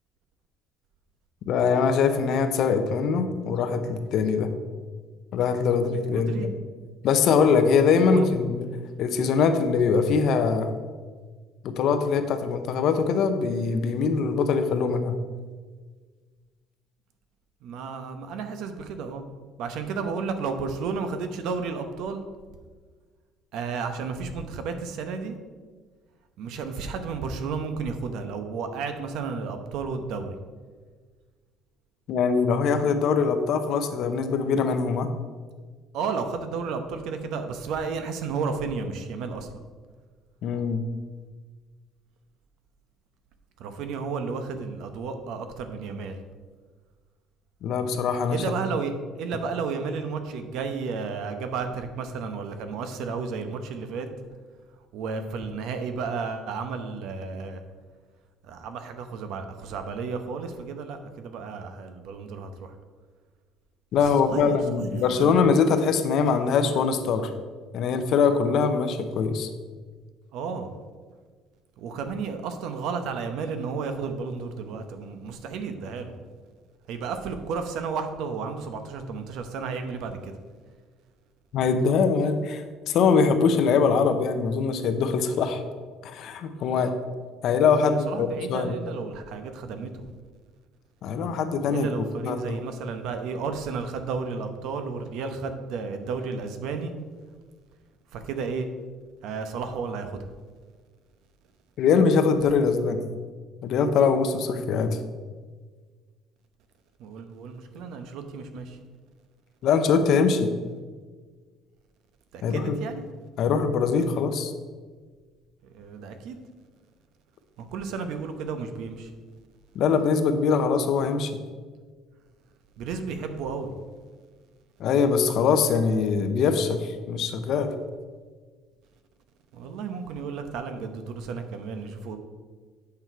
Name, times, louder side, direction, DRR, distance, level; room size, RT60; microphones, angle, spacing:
voice 1, 1.5-4.5 5.3-6.5 7.0-8.6 9.0-10.7 11.6-15.2 32.1-35.1 40.4-40.8 47.6-48.4 63.9-67.3 67.7-69.5 81.5-85.6 86.0-86.9 87.4-88.7 91.0-91.9 92.2-92.6 101.8-103.1 103.6-105.0 109.6-110.5 112.4-112.8 113.4-114.5 119.7-121.4 124.8-127.7, left 5 dB, 50° left, 8 dB, 0.7 m, -23 dB
voice 2, 6.1-6.5 8.1-8.3 17.6-19.2 19.6-22.2 23.5-25.3 26.4-30.4 35.9-39.5 43.6-46.2 48.3-54.1 54.9-57.6 58.4-62.7 63.9-65.4 70.3-70.7 71.8-76.1 76.9-80.3 87.8-90.1 91.7-96.9 98.1-98.7 99.2-100.3 107.0-108.8 112.3-113.0 115.6-116.4 117.6-119.1 122.8-123.7 129.5-132.2, right 5 dB, 65° right, 8 dB, 0.9 m, -32 dB
8.6 x 6.0 x 4.6 m, 1.5 s
cardioid pair, 170°, 0 cm